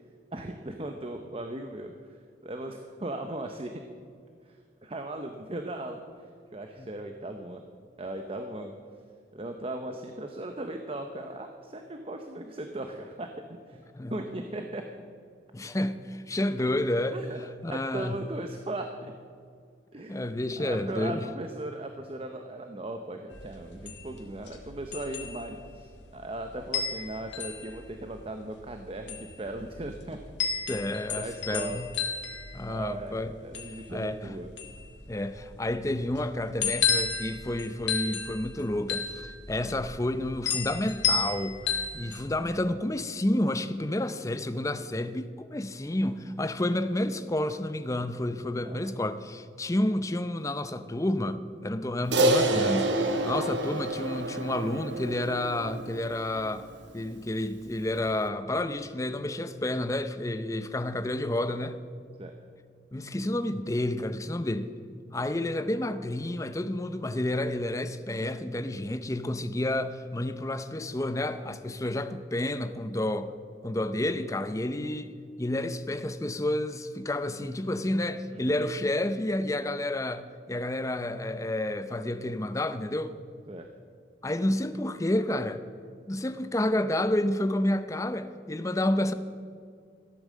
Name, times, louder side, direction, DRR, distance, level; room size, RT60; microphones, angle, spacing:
voice 1, 0.3-3.7 4.5-6.0 6.5-7.6 8.0-8.7 9.3-13.3 13.7-13.8 14.1-14.8 17.1-19.1 19.9-30.2 31.1-31.8 32.7-34.5 39.6-39.8 48.6-48.9 62.2-62.3 78.3-78.6 83.5-83.7, right 1 dB, 30° right, 5 dB, 0.7 m, -38 dB
voice 2, 15.5-17.2 17.6-18.2 20.1-21.3 30.7-31.9 32.5-33.3 33.9-34.3 35.1-41.6 41.9-56.7 56.9-61.8 62.9-64.7 65.1-73.3 73.6-83.2 84.2-85.6 86.1-89.1, left 1 dB, 15° left, 11 dB, 0.5 m, -30 dB
sound 1, 23.3-42.4, left 6 dB, 75° left, 1.7 m, -33 dB
Crash cymbal, 52.1-56.7, right 2 dB, 80° right, 1.3 m, -28 dB
14.5 x 8.6 x 7.5 m, 2.2 s
head